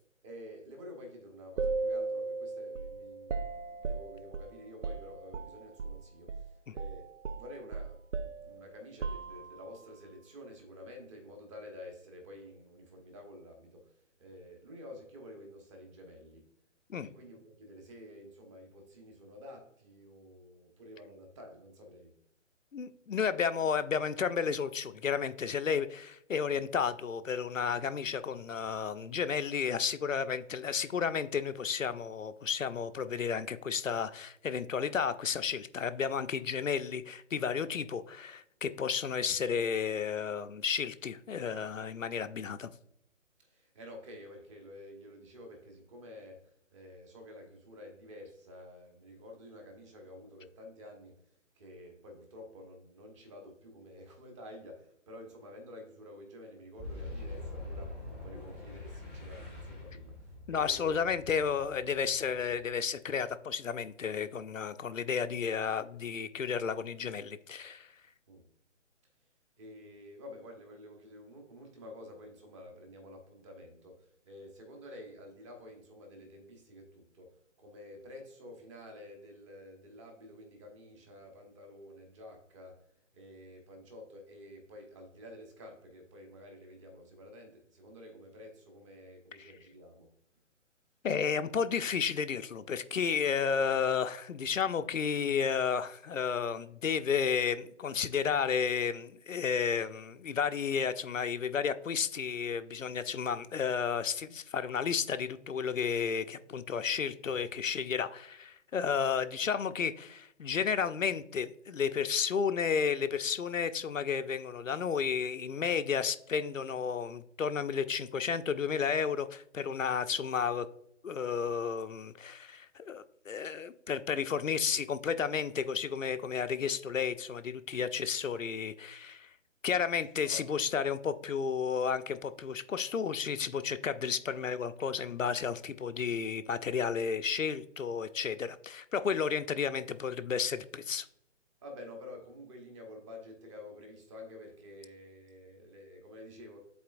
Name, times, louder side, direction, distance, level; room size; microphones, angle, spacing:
voice 1, 0.2-16.5 17.0-22.1 43.4-51.2 51.5-61.1 68.3-68.4 69.6-77.3 77.6-82.8 83.1-90.1 107.2-107.4 130.2-130.6 141.6-146.6, left 1 dB, 25° right, 1.2 m, -50 dB
sound 1, 1.6-6.0 6.3-6.5 6.8-9.7, right 4 dB, 75° right, 0.6 m, -37 dB
voice 2, 22.7-42.7 60.5-67.9 89.4-89.5 91.0-120.7 121.0-129.3 129.6-141.1, left 6 dB, 80° left, 0.6 m, -32 dB
Boom, 56.8-63.3, left 2 dB, 10° right, 0.7 m, -44 dB
10.5 x 4.3 x 2.5 m
figure-of-eight pair, 140°, 38 cm